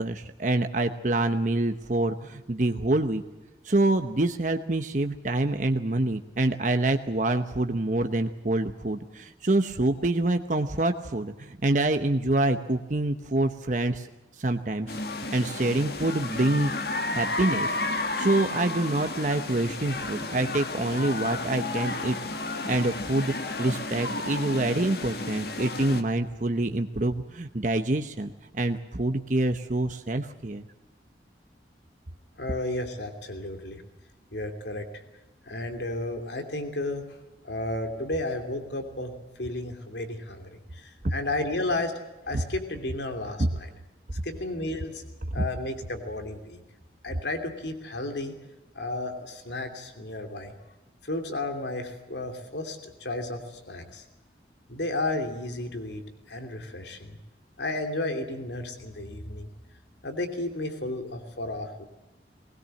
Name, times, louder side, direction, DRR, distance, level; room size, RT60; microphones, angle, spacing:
voice 1, 0.0-3.2 3.6-14.1 14.4-14.9 15.3-16.7 17.1-17.7 18.2-22.2 22.7-23.3 23.6-30.7 41.0-41.1 43.4-43.5, right 2 dB, 45° right, 7 dB, 0.9 m, -26 dB
sound 1, 14.9-26.0, left 2 dB, 60° left, 1.7 m, -32 dB
voice 2, 32.4-33.8 34.3-35.0 35.4-37.1 37.4-39.1 39.4-42.0 42.3-43.7 44.2-45.0 45.3-46.6 47.0-48.4 48.7-50.5 51.0-54.0 54.7-57.2 57.6-59.5 60.0-61.8, left 2 dB, 75° left, 6 dB, 2.9 m, -33 dB
21.0 x 19.5 x 7.7 m, 1.1 s
head